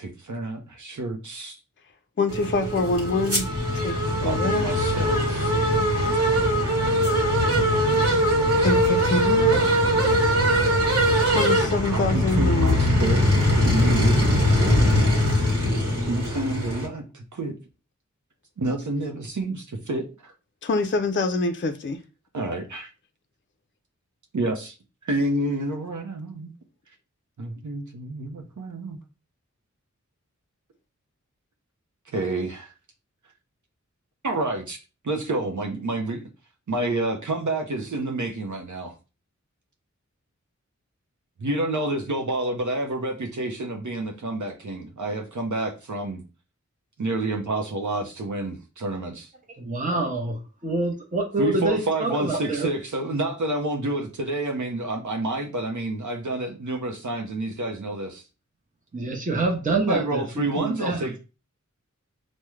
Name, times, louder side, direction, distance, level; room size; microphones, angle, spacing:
voice 1, 0.0-1.6 4.2-5.5 11.9-15.3 16.1-17.5 18.6-19.1 19.4-19.5 19.9-20.3 22.3-22.9 24.3-24.7 25.0-26.5 27.4-29.0 32.1-32.7 34.2-34.8 35.0-36.3 36.7-38.9 41.4-46.2 47.0-49.3 51.4-58.2 59.9-61.2, right 2 dB, 70° right, 0.6 m, -29 dB
voice 2, 2.2-3.5 3.7-4.7 8.6-9.7 11.3-12.8 20.6-22.0, left 3 dB, 40° left, 0.4 m, -25 dB
sound 1, 2.3-16.9, equal, 50° right, 1.2 m, -21 dB
voice 3, 49.6-52.7 58.9-61.1, right 2 dB, 25° right, 0.7 m, -26 dB
3.4 x 2.1 x 3.1 m
wide cardioid pair, 40°, 31 cm